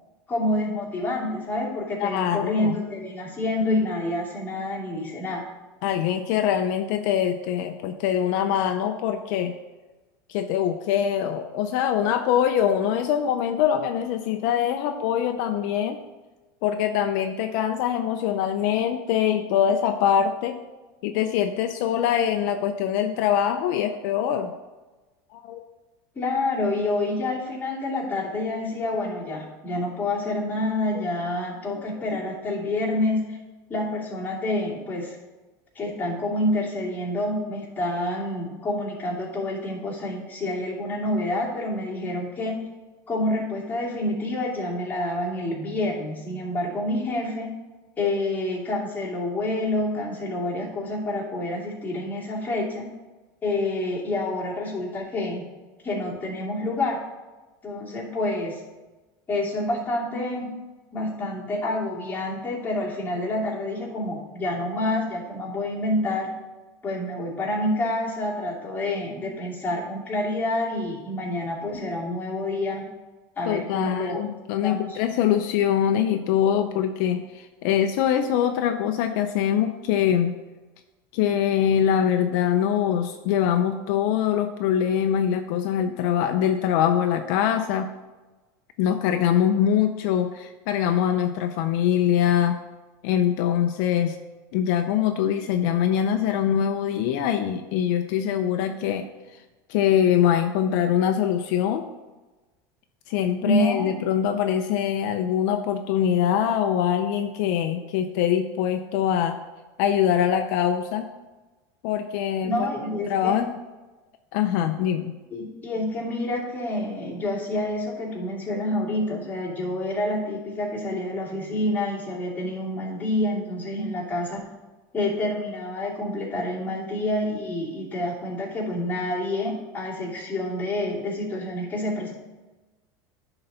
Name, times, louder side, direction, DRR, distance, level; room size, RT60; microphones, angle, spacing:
voice 1, 0.3-5.4 26.1-33.4 33.7-35.2 35.7-42.6 43.1-47.5 48.0-52.9 53.4-55.4 55.8-57.0 57.6-58.6 59.3-60.5 60.9-66.3 66.8-72.9 73.4-74.2 74.6-75.0 103.4-103.9 112.4-113.4 115.3-124.5 124.9-132.1, left 1 dB, 15° left, -5 dB, 2.6 m, -28 dB
voice 2, 2.0-2.8 5.8-9.5 10.3-16.0 16.6-20.6 21.0-24.5 25.3-25.6 29.7-29.8 31.8-32.2 73.5-80.4 81.1-87.9 88.8-92.6 93.0-94.2 94.5-99.1 99.3-99.4 99.7-101.9 103.1-109.4 109.8-111.1 111.8-112.7 113.1-113.5 114.3-115.1, left 9 dB, 65° left, 6 dB, 0.5 m, -23 dB
10.0 x 3.9 x 5.5 m, 1.2 s
supercardioid pair, 130°, 10 cm